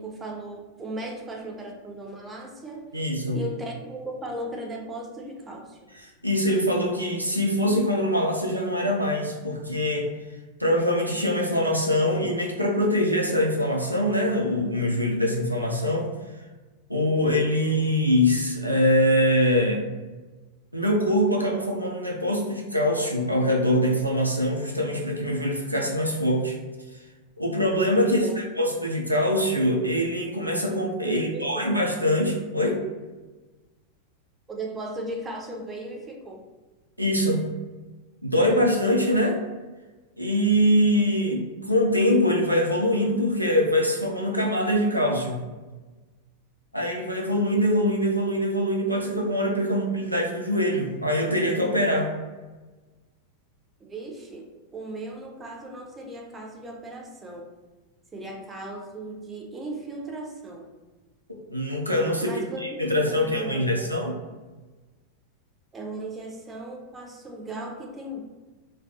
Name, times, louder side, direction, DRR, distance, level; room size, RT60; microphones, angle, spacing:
voice 1, 0.0-3.0 3.3-5.8 28.0-28.4 31.0-31.7 34.5-36.4 53.8-57.5 58.1-60.7 62.2-63.9 65.7-68.2, right 1 dB, 15° right, 1 dB, 0.4 m, -36 dB
voice 2, 2.9-3.4 6.2-10.1 10.6-16.1 16.9-19.8 20.7-26.6 27.4-32.8 37.0-37.5 38.2-39.4 40.2-45.4 46.7-52.1 61.3-64.2, equal, 90° right, -1 dB, 0.4 m, -23 dB
2.3 x 2.2 x 2.6 m, 1.2 s
figure-of-eight pair, 90°, 0 cm